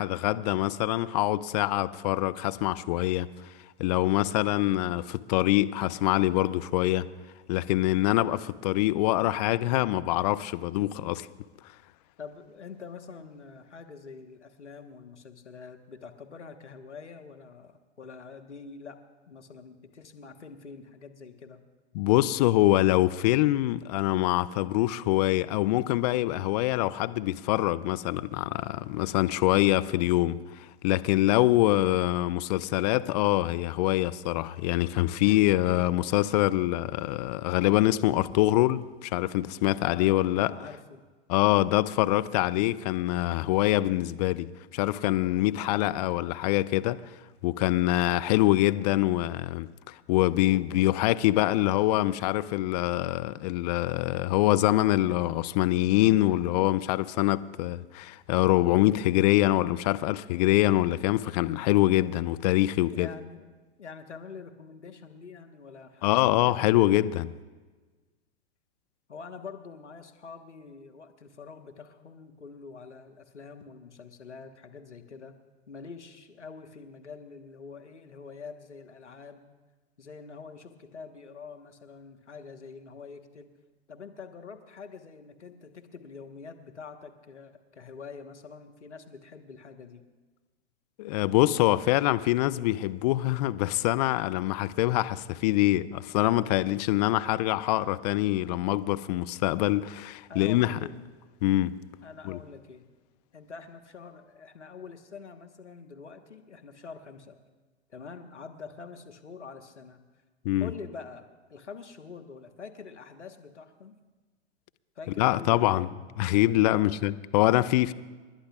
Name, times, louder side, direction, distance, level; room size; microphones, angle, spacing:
voice 1, 0.0-3.3 3.8-7.1 7.5-11.3 21.9-30.4 30.8-40.5 41.3-44.5 44.7-47.0 47.4-63.1 66.0-67.3 91.0-100.8 101.4-101.7 102.3-102.4 110.4-110.7 115.2-115.9 116.2-117.9, left 16 dB, 35° left, 0.5 m, -24 dB
voice 2, 12.2-19.0 19.3-21.6 39.8-40.1 40.4-41.0 62.9-63.5 63.8-66.8 69.1-75.3 75.7-79.5 80.0-83.5 83.9-90.0 100.3-101.0 102.0-102.9 103.3-107.4 107.9-110.0 110.6-113.9 114.9-115.8 116.7-116.8, left 5 dB, 85° left, 1.3 m, -45 dB
29.5 x 11.5 x 2.4 m
hypercardioid pair, 110°, 34 cm